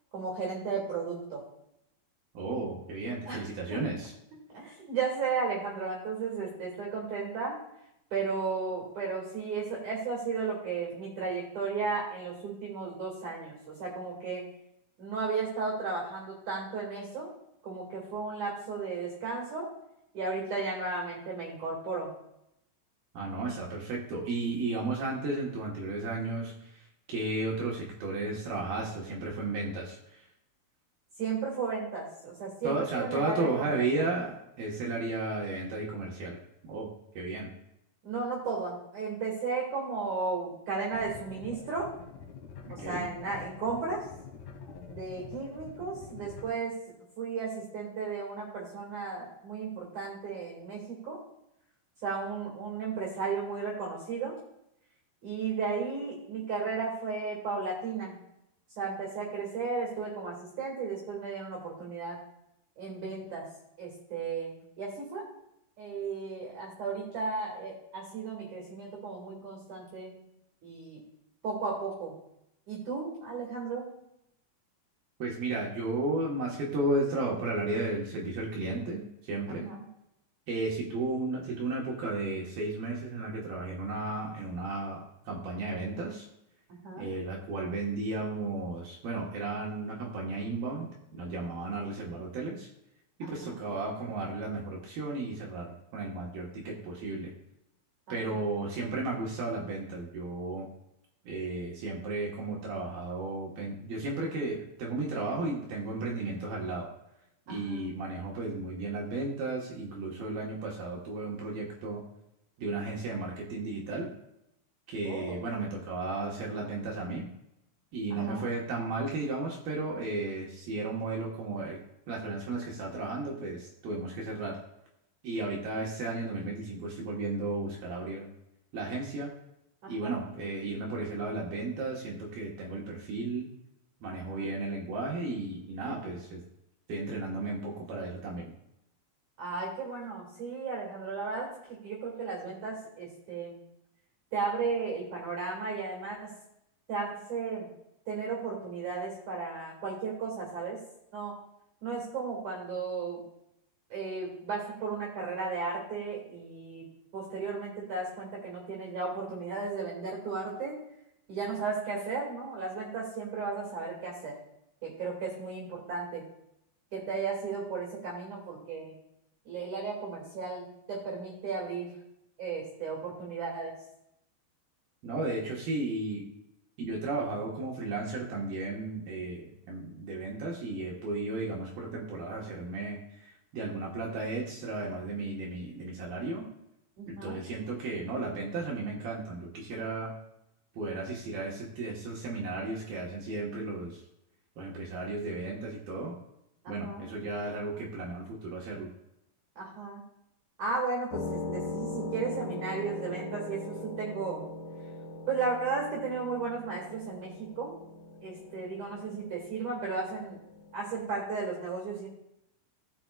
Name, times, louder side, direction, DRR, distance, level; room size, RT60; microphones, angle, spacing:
voice 1, 0.1-1.4 3.3-3.9 4.5-7.6 8.1-14.4 15.0-17.3 17.6-19.7 20.1-22.1 31.2-34.0 38.0-41.9 42.7-44.1 44.9-46.8 47.2-51.2 52.0-54.4 55.2-58.2 58.8-62.2 62.8-63.5 63.8-65.3 65.8-70.3 70.6-71.0 71.4-72.2 72.7-74.0 79.4-79.8 86.7-87.1 93.2-93.6 98.1-98.4 107.5-107.9 115.0-115.4 118.1-118.5 129.8-130.2 134.1-134.5 139.4-143.6 144.3-146.4 146.9-147.7 148.1-150.8 151.1-151.4 151.8-153.2 153.9-156.9 157.1-160.8 161.3-164.3 164.8-166.2 166.9-169.0 169.4-171.9 172.4-173.7 187.0-187.4 196.6-197.1 199.6-200.1 200.6-204.5 205.3-207.8 208.2-210.4 210.7-212.1, right 4 dB, 50° right, -2 dB, 3.1 m, -35 dB
voice 2, 2.3-4.1 23.1-26.5 27.1-30.0 32.6-36.4 36.6-36.9 37.2-37.5 42.8-43.0 75.2-79.0 79.3-79.7 80.5-86.2 87.0-92.7 93.2-97.3 98.1-100.7 101.3-106.9 107.5-112.0 112.6-114.1 114.9-117.3 117.9-121.8 122.1-124.6 125.2-128.3 128.7-129.3 129.9-133.5 134.0-136.4 136.9-138.5 175.0-176.2 176.8-186.5 187.1-190.1 190.8-194.0 194.6-196.2 196.7-198.9, right 2 dB, 65° right, -2 dB, 2.9 m, -34 dB
sound 1, 40.9-46.5, left 6 dB, 60° left, 2.4 m, -46 dB
sound 2, 201.1-211.3, left 2 dB, 85° left, 3.3 m, -40 dB
17.0 x 7.8 x 2.4 m, 0.81 s
omnidirectional pair, 5.1 m